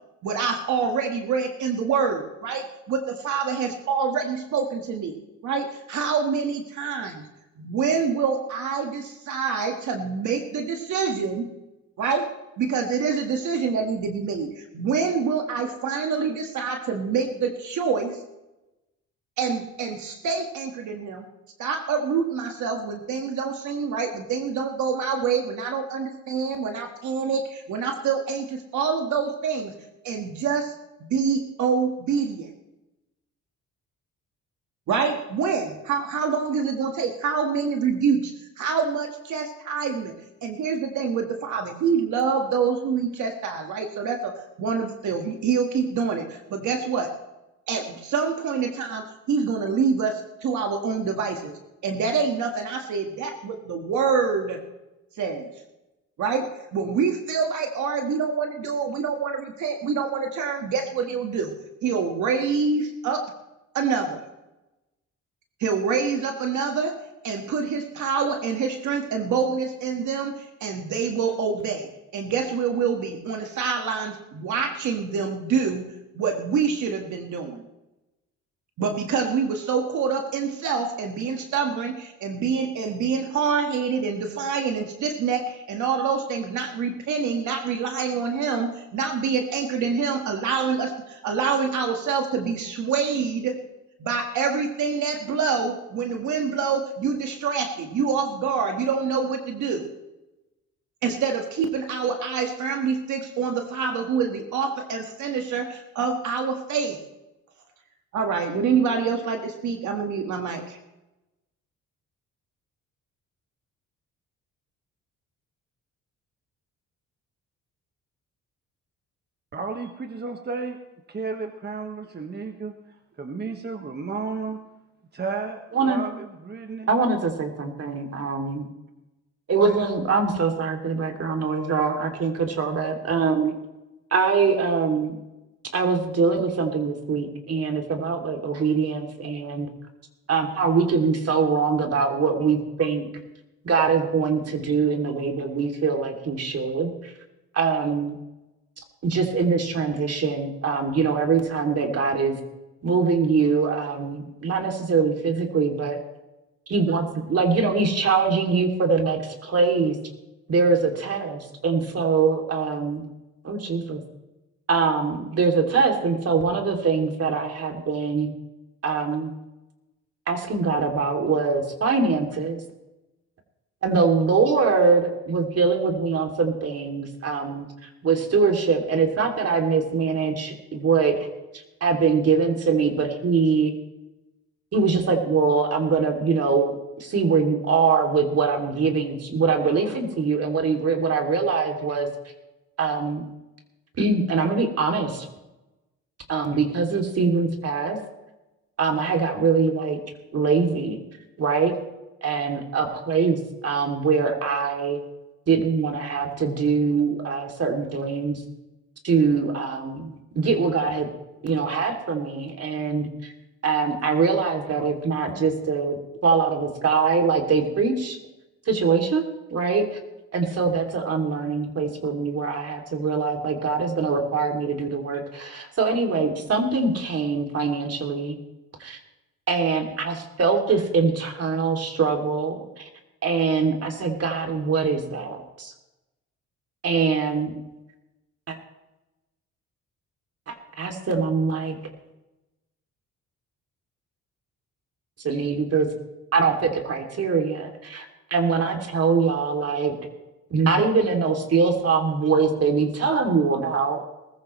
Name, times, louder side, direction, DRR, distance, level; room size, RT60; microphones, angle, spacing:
voice 1, 0.2-5.1 5.4-7.3 7.6-11.5 12.0-12.3 12.6-18.2 19.4-21.3 21.6-29.7 30.0-30.7 31.0-32.5 34.9-40.1 40.4-44.3 44.6-47.1 47.7-51.5 51.8-54.6 55.2-55.5 56.2-61.5 61.8-63.2 63.7-64.2 65.6-67.0 67.2-75.9 76.2-77.7 78.8-93.6 94.0-99.9 101.0-107.0 108.1-110.8, right 6 dB, 75° right, 4 dB, 1.8 m, -26 dB
voice 2, 119.5-120.8 121.1-122.7 123.2-124.6 125.1-126.9 129.6-129.8, right 4 dB, 35° right, 5 dB, 1.5 m, -32 dB
voice 3, 126.9-128.7 129.5-133.5 134.1-135.2 135.7-139.7 140.3-143.1 143.6-147.1 147.5-148.2 149.0-152.4 152.8-156.0 156.7-160.0 160.5-163.1 163.4-164.0 164.7-168.3 168.8-169.3 170.3-172.6 173.8-181.3 181.8-183.7 184.7-192.1 192.8-193.2 194.0-195.3 196.3-198.0 198.8-200.0 200.3-201.0 201.4-201.7 202.2-205.0 205.5-208.4 209.0-211.1 211.4-213.3 213.6-218.2 218.7-219.2 219.5-219.8 220.3-228.4 228.8-229.0 229.5-232.9 233.2-235.7 236.8-237.5 238.5-238.6 240.5-241.8 245.2-245.9 246.3-249.9 250.5-254.0, right 5 dB, 55° right, 3 dB, 2.9 m, -23 dB
20.0 x 14.5 x 3.2 m, 0.98 s
cardioid pair, 90°, 30 cm